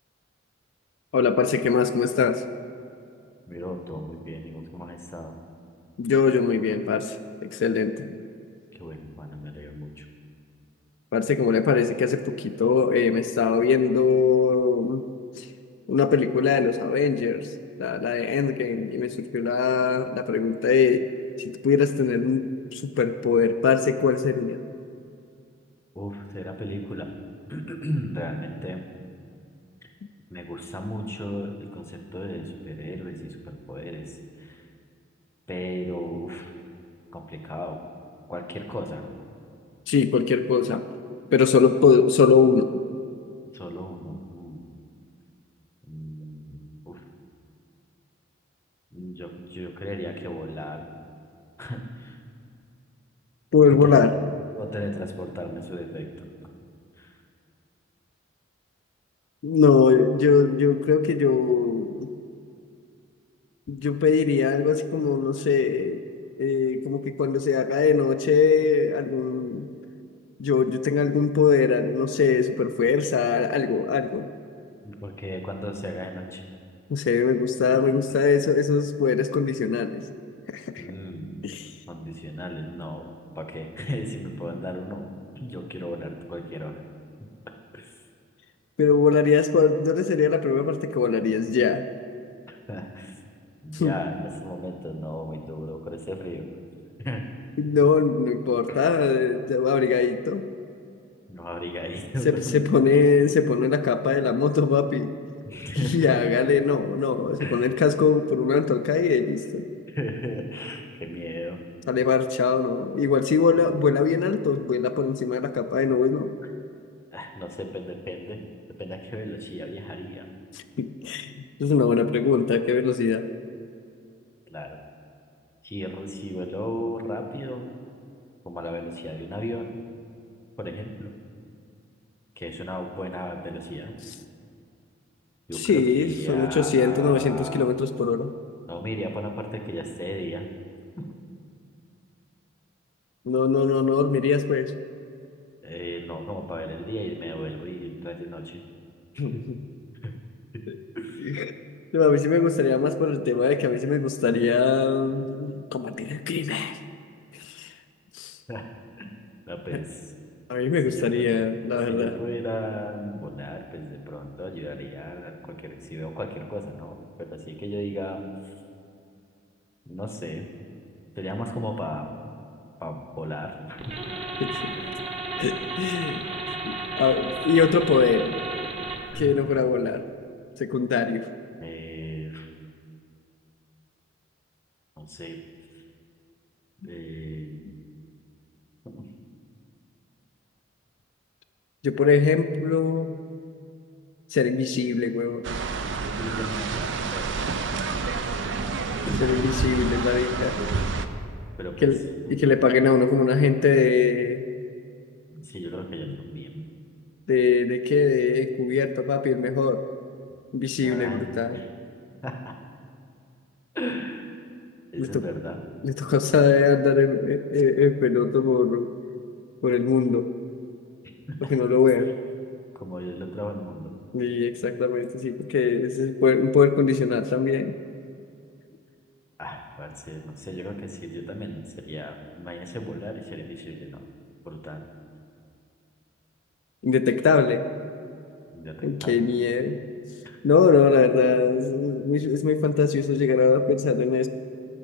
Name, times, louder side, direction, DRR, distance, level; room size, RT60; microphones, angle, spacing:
voice 1, 1.1-2.4 6.0-7.2 7.4-8.2 11.1-15.0 15.4-15.5 15.9-17.5 17.8-21.1 21.6-22.5 22.7-24.6 39.9-40.8 41.3-42.7 53.5-54.1 59.4-62.1 63.7-66.0 66.4-69.7 70.4-74.3 76.9-80.0 80.5-80.8 88.8-91.9 93.7-94.0 97.6-100.5 102.2-105.1 105.9-109.7 111.9-116.3 120.8-121.3 121.6-123.3 135.6-138.3 143.3-144.7 149.2-149.6 150.7-150.8 151.2-151.4 151.9-156.8 157.4-157.7 158.1-158.3 159.7-159.8 160.5-162.2 174.4-174.7 175.4-176.2 176.6-178.3 179.2-180.0 180.6-181.3 191.8-193.1 194.3-195.4 199.2-200.6 201.8-202.0 202.3-204.4 207.3-209.8 210.5-211.6 215.0-215.1 215.8-218.9 219.6-220.3 221.5-222.1 224.1-227.8 236.8-237.7 238.8-239.8 240.4-244.3, left 6 dB, 70° left, 10 dB, 0.3 m, -21 dB
voice 2, 3.5-5.4 8.7-10.1 25.9-27.1 27.5-28.9 29.8-29.9 30.3-34.7 35.5-36.5 37.1-37.8 38.3-39.1 43.5-44.8 45.8-47.0 48.9-50.9 51.6-52.2 53.7-54.1 54.6-56.3 57.0-57.2 74.8-76.4 77.7-78.2 80.8-81.5 81.9-83.1 83.4-85.1 85.3-86.9 87.7-88.0 92.5-93.2 93.6-96.5 97.0-97.3 98.7-98.8 101.3-103.1 105.4-106.2 107.4-107.7 109.9-111.6 113.4-113.9 117.1-118.4 118.7-120.3 124.5-124.8 125.6-127.7 128.5-129.8 130.6-131.1 132.4-133.9 135.5-137.7 138.7-140.5 141.0-141.1 145.6-148.6 149.1-149.5 150.0-150.1 150.5-150.7 150.9-151.3 158.5-158.6 159.0-159.1 159.5-160.0 160.9-161.3 161.9-168.5 169.9-170.5 171.2-172.1 172.8-174.0 174.8-175.0 179.1-179.5 181.6-182.5 185.0-185.4 185.7-185.8 186.8-187.8 188.8-189.1 195.9-197.9 198.5-198.7 199.0-199.7 201.6-201.9 202.2-202.7 205.3-206.7 210.3-210.4 210.7-211.7 212.2-212.5 213.7-214.4 214.9-215.6 221.0-221.5 222.7-223.9 229.4-234.0 234.4-234.9 238.5-239.2 240.2-240.4, equal, 15° left, 5 dB, 0.7 m, -35 dB
sound 1, 173.8-179.1, right 2 dB, 35° right, 1.1 m, -33 dB
sound 2, 195.4-201.1, right 4 dB, 70° right, 0.5 m, -28 dB
11.5 x 6.7 x 5.3 m, 2.4 s
head